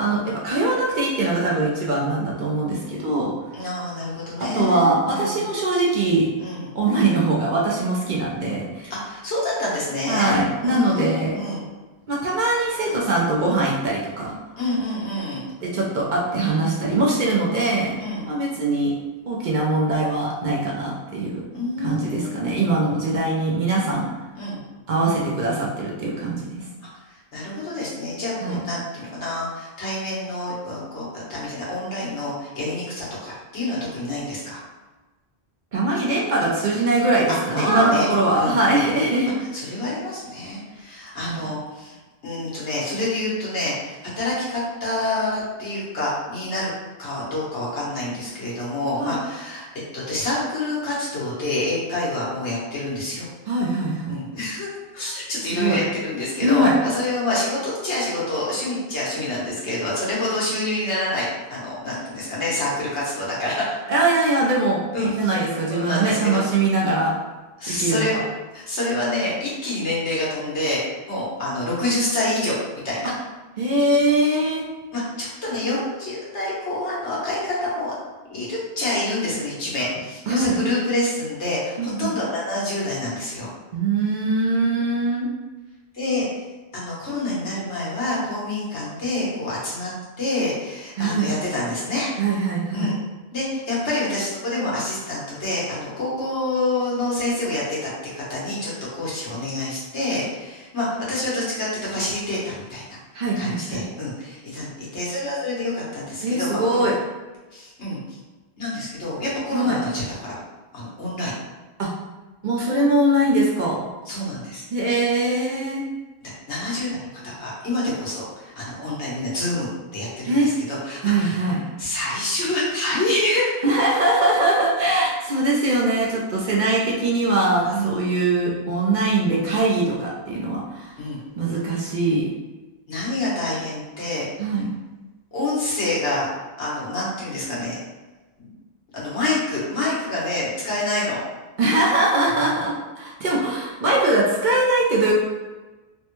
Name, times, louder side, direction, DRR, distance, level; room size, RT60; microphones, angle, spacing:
voice 1, 0.0-3.3 4.4-6.3 6.7-8.9 10.1-11.3 12.1-14.3 15.6-18.0 18.3-18.9 19.3-21.4 21.8-24.1 24.9-26.7 28.4-28.6 35.7-39.3 41.2-41.5 49.0-49.2 53.5-54.2 55.5-55.8 56.4-56.8 63.9-64.8 65.2-67.1 67.7-68.2 73.6-74.6 80.3-80.6 81.8-82.1 83.7-85.3 91.0-91.3 92.2-92.9 103.1-103.8 106.2-107.0 109.5-109.8 111.8-111.9 112.4-113.8 114.7-115.8 120.3-120.5 121.0-121.6 123.6-130.9 131.4-132.3 134.4-134.7 141.6-145.1, right 2 dB, 55° right, -4 dB, 0.6 m, -21 dB
voice 2, 3.5-5.5 6.4-6.7 8.9-11.6 14.6-15.4 18.0-18.3 21.5-23.0 24.3-24.6 26.8-34.6 37.5-38.1 38.3-39.0 39.5-42.0 42.2-46.7 47.0-49.7 49.9-53.3 54.1-54.7 54.9-63.8 64.9-65.3 65.7-66.4 67.6-68.2 68.5-70.8 71.1-72.5 72.8-73.1 74.9-77.9 78.3-83.5 85.9-86.3 86.7-89.9 90.2-92.1 92.7-93.0 93.3-102.8 103.1-106.8 107.5-108.2 108.6-110.4 110.7-111.3 114.1-114.6 116.5-121.5 121.8-123.5 127.6-127.9 131.0-131.2 132.9-134.3 135.3-136.3 136.6-137.8 138.4-138.5 138.9-141.2, left 2 dB, 90° left, -7 dB, 1.4 m, -27 dB
3.3 x 2.1 x 3.0 m, 1.2 s
omnidirectional pair, 1.1 m